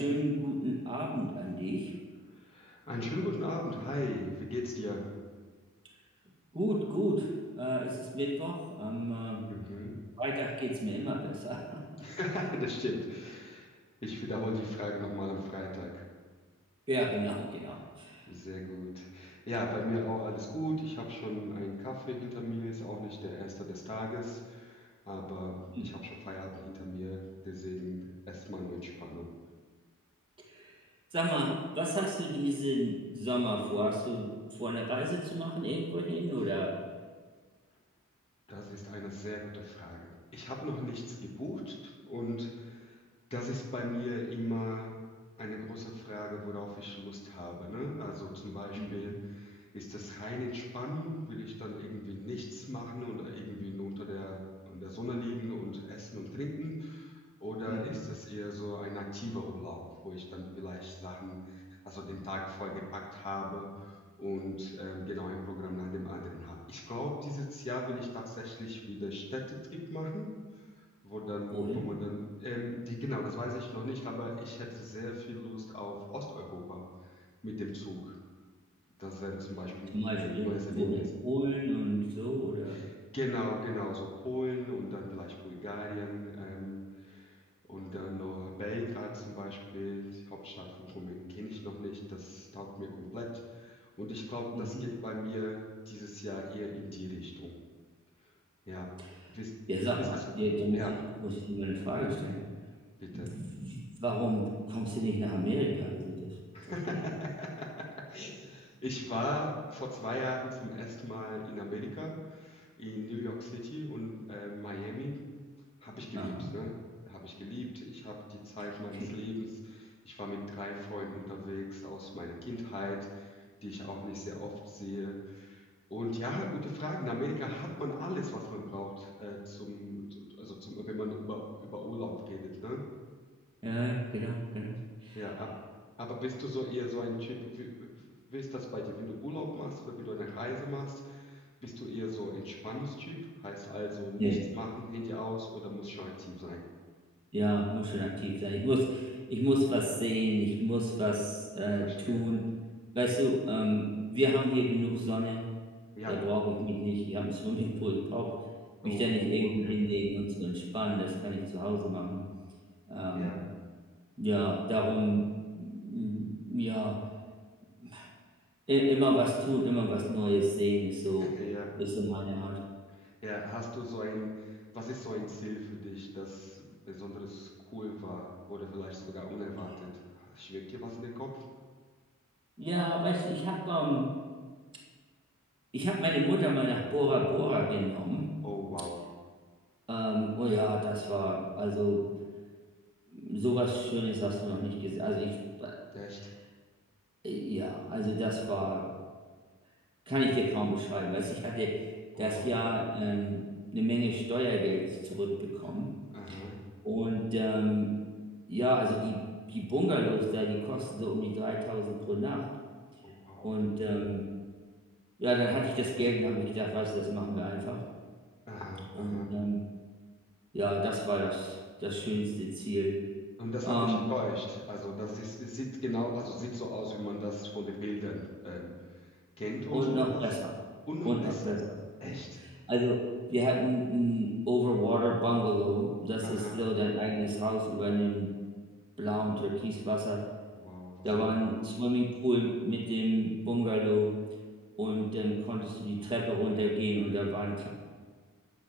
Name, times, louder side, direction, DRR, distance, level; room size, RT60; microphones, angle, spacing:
voice 1, 0.0-1.9 6.5-7.3 7.6-9.4 10.2-11.8 16.9-18.2 25.7-25.9 30.5-30.7 31.1-34.3 34.6-36.8 48.8-49.1 57.7-57.9 71.5-71.8 79.9-82.8 94.5-94.6 99.7-100.8 101.2-102.4 103.1-106.3 106.9-107.0 116.2-116.5 119.0-119.1 133.6-134.8 135.0-135.2 144.2-144.4 147.3-152.4 152.9-155.4 156.1-158.3 158.8-162.2 162.9-163.3 164.2-165.2 165.6-167.0 167.8-168.1 168.7-171.3 171.8-172.6 182.6-184.1 185.7-188.3 189.9-192.1 193.1-195.7 197.2-198.9 200.1-201.9 202.2-203.4 203.7-205.9 206.3-206.4 206.8-207.9 208.5-209.2 209.5-212.5 213.4-214.3 215.2-217.8 218.9-219.6 220.5-223.0 223.6-224.0 229.7-230.5 231.0-233.0 233.3-238.3 239.0-240.2 241.0-244.1 244.8-247.7, equal, 25° right, -2 dB, 1.9 m, -31 dB
voice 2, 2.3-5.1 9.5-9.9 12.0-16.0 18.3-29.3 38.5-43.0 43.3-45.0 45.4-70.3 70.6-78.2 79.0-81.0 82.6-87.4 87.7-97.6 98.7-98.9 99.3-99.5 100.0-100.2 100.7-101.0 103.0-103.3 106.5-115.2 115.8-132.8 135.1-135.5 136.0-146.6 151.8-152.2 155.9-156.2 158.8-159.8 163.1-163.4 171.2-171.7 172.9-181.5 188.4-189.0 195.9-196.3 202.1-202.5 206.1-206.6 213.0-213.5 218.5-219.3 223.4-229.1 229.4-230.2 230.9-231.5 232.0-232.4 236.2-236.6 240.5-241.6, left 1 dB, 25° left, -1 dB, 1.7 m, -39 dB
11.0 x 7.4 x 6.1 m, 1.5 s
head